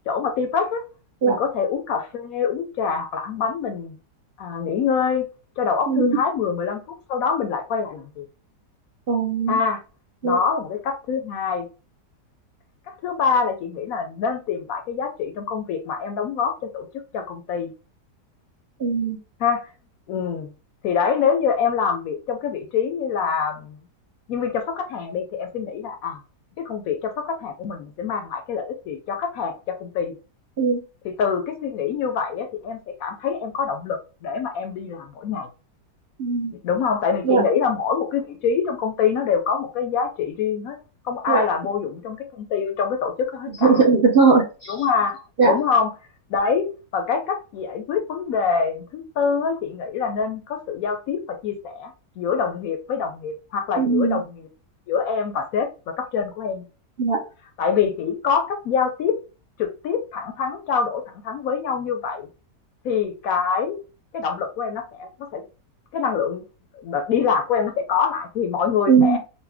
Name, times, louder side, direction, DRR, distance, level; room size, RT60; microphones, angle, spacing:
voice 1, 0.1-0.8 1.3-4.0 4.4-5.3 5.6-8.2 9.5-9.8 10.2-11.7 12.9-17.7 19.4-19.7 20.1-20.5 20.8-23.8 24.3-26.2 26.6-30.2 31.0-35.5 36.6-40.8 41.0-43.8 44.7-45.9 46.3-46.7 46.9-54.5 54.9-56.6 57.6-59.2 59.6-62.3 62.8-63.8 64.1-65.4 65.9-66.4 66.7-69.2, left 6 dB, 70° left, 6 dB, 0.9 m, -25 dB
voice 2, 5.9-6.2 9.1-9.6 10.2-10.4 18.8-19.2 30.6-30.8 36.2-36.5 37.2-37.4 41.3-41.4 43.6-44.7 45.4-45.5 53.8-54.2 57.0-57.2 68.9-69.2, right 5 dB, 60° right, -1 dB, 0.5 m, -18 dB
4.2 x 2.2 x 3.3 m, 0.33 s
omnidirectional pair, 1.8 m